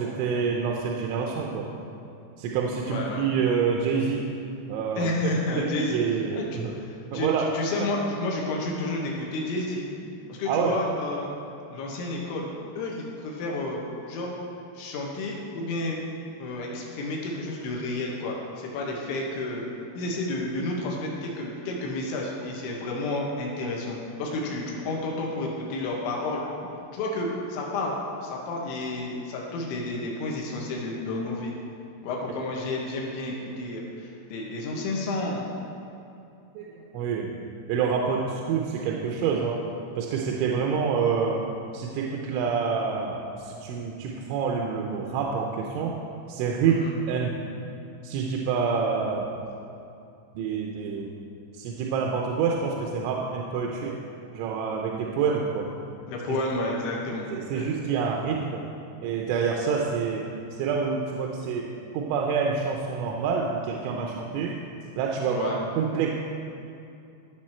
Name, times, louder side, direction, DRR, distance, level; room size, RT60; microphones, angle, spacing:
voice 1, 0.0-1.7 2.4-4.2 4.7-5.6 5.9-6.7 7.1-7.5 10.5-10.8 36.6-37.3 37.7-39.6 40.0-41.4 41.7-45.9 46.3-46.8 47.1-47.3 48.0-49.4 50.4-51.1 51.5-54.0 54.3-55.6 56.3-56.4 57.3-58.6 59.0-60.2 60.6-61.7 61.9-64.6 65.0-66.1, right 6 dB, 85° right, -1 dB, 3.1 m, -27 dB
voice 2, 2.9-3.3 5.0-6.0 6.4-6.5 6.8-9.8 10.3-11.3 11.7-12.5 12.8-14.3 14.8-16.0 16.4-19.7 20.0-26.4 26.9-27.9 28.2-31.5 32.0-35.5 46.7-46.9 56.1-57.7 65.3-65.6, left 2 dB, 85° left, -2 dB, 3.5 m, -31 dB
15.0 x 6.2 x 4.4 m, 2.6 s
omnidirectional pair, 5.3 m